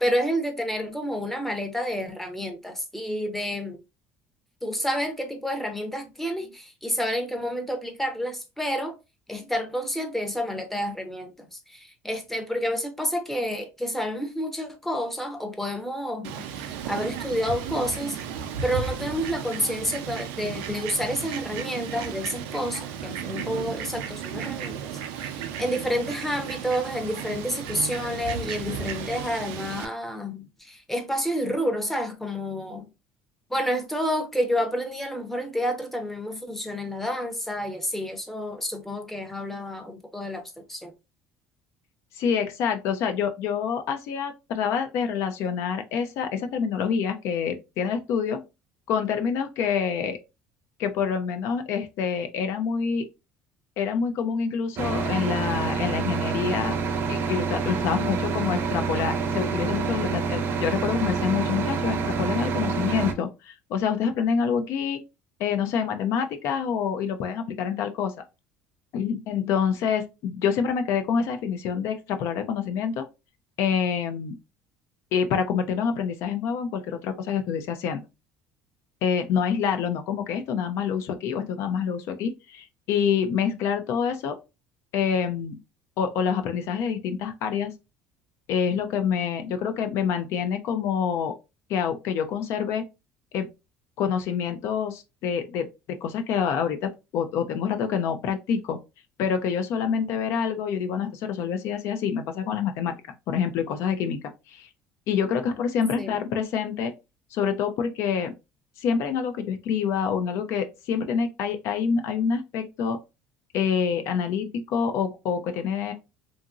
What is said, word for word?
pero es el de tener como una maleta de herramientas y de tú saber qué tipo de herramientas tienes y saber en qué momento aplicarlas, pero estar consciente de esa maleta de herramientas. Este, porque a veces pasa que, que sabemos muchas cosas o podemos haber estudiado cosas, pero no tenemos la conciencia de, de usar esas herramientas, de esas cosas, que al fin y al cabo, exacto, son herramientas, en diferentes ámbitos, en diferentes situaciones y en diferentes, además, espacios y rubros, ¿sabes? Como, bueno, esto que yo aprendí a lo mejor en teatro también me funciona en la danza y así, eso supongo que habla un poco de la abstracción. Sí, exacto. O sea, yo, yo hacía, trataba de relacionar esa, esas terminologías que tiene el estudio con términos que, que por lo menos este, era muy, era muy común incluso en la, en la ingeniería y, y lo, usa- lo usamos mucho como extrapolar. Se utiliza mucho, la- yo recuerdo que me decían mucho, muchachos, extrapolen el conocimiento. O sea, ustedes aprenden algo aquí, eh, no sé, en matemáticas o, y lo pueden aplicar en tal cosa. Entonces, yo siempre me quedé con esa definición de extrapolar el conocimiento eh, y para convertirlo en aprendizaje nuevo en cualquier otra cosa que estuviese haciendo. Eh, no aislarlo, no como que esto nada más lo uso aquí o esto nada más lo uso aquí. Y mezclar todo eso eh, o, o los aprendizajes de distintas áreas es lo que me, yo creo que me mantiene como que, au- que yo conserve eh, conocimientos de, de- de cosas que ahorita o, o tengo un rato que no practico, pero que yo solamente ver algo, yo digo, no, esto se resuelve así, así, así, me pasa con las matemáticas, por ejemplo, y cosas de química. Y yo creo que es por siempre Sí. estar presente, sobre todo porque siempre en algo que yo escriba o en algo que siempre tiene, hay, hay, un, hay un aspecto eh, analítico o, o que tiene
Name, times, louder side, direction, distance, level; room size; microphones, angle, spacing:
voice 1, 0.0-3.8 4.6-8.9 9.3-18.2 18.6-24.8 25.2-32.9 33.5-40.9 106.0-106.1, equal, 5° left, 0.6 m, -29 dB
Fowl, 16.2-29.9, right 7 dB, 90° right, 0.4 m, -34 dB
voice 2, 42.1-48.4 48.9-50.2 50.8-53.1 53.8-56.8 57.1-65.0 65.4-68.1 68.9-73.1 73.6-74.4 75.1-78.0 79.0-84.4 84.9-85.6 86.0-87.7 88.5-91.4 91.7-92.9 93.3-93.5 94.0-98.8 99.2-102.9 103.3-104.2 104.5-104.7 105.1-106.9 107.3-108.3 108.8-113.0 113.5-115.9, left 7 dB, 60° left, 0.4 m, -27 dB
sound 1, 54.8-63.1, right 5 dB, 45° right, 0.6 m, -27 dB
2.8 x 2.5 x 2.3 m
cardioid pair, 125°, 5 cm